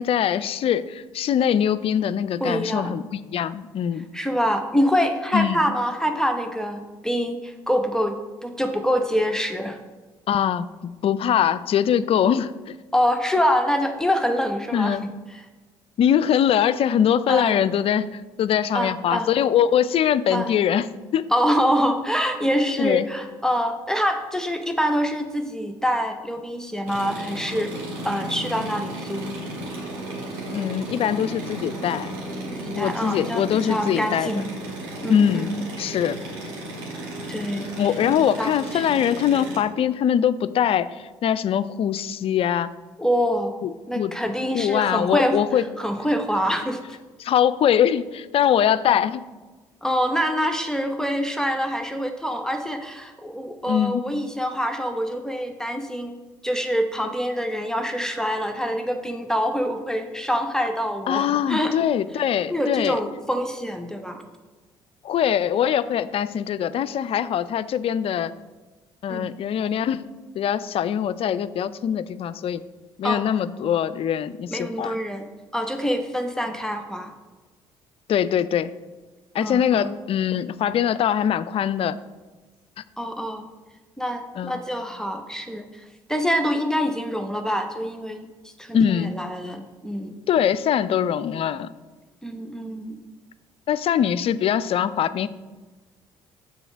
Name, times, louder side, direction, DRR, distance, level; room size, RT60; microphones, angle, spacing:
voice 1, 0.0-4.1 5.3-5.6 10.3-12.8 14.7-15.0 16.0-20.9 21.1-21.3 22.8-23.1 30.5-32.1 32.7-34.3 35.1-35.5 35.8-36.2 37.8-42.7 43.6-43.7 44.0-44.1 44.5-45.6 47.2-49.2 53.7-54.0 61.1-63.0 65.0-68.3 69.0-70.1 70.4-72.6 73.0-75.0 78.1-78.7 79.3-82.0 84.4-84.6 88.7-89.2 90.3-91.7 93.7-95.3, left 9 dB, 50° left, 15 dB, 0.4 m, -22 dB
voice 2, 2.4-3.0 4.1-8.1 8.4-9.8 12.9-15.0 15.3-15.4 17.3-17.6 18.7-19.3 20.3-20.5 21.3-27.7 28.0-29.3 32.5-34.5 35.0-35.4 37.3-37.7 38.4-38.8 43.0-43.6 43.9-46.8 49.8-56.1 56.4-61.8 62.5-64.3 69.1-69.3 73.0-73.2 74.5-77.1 79.4-79.9 83.0-83.5 84.0-88.3 88.6-90.1 92.2-93.0, equal, 5° left, 5 dB, 0.8 m, -25 dB
sound 1, 26.9-39.6, right 1 dB, 80° right, 2.0 m, -34 dB
6.9 x 4.1 x 6.1 m, 1.2 s
hypercardioid pair, 55°, 12 cm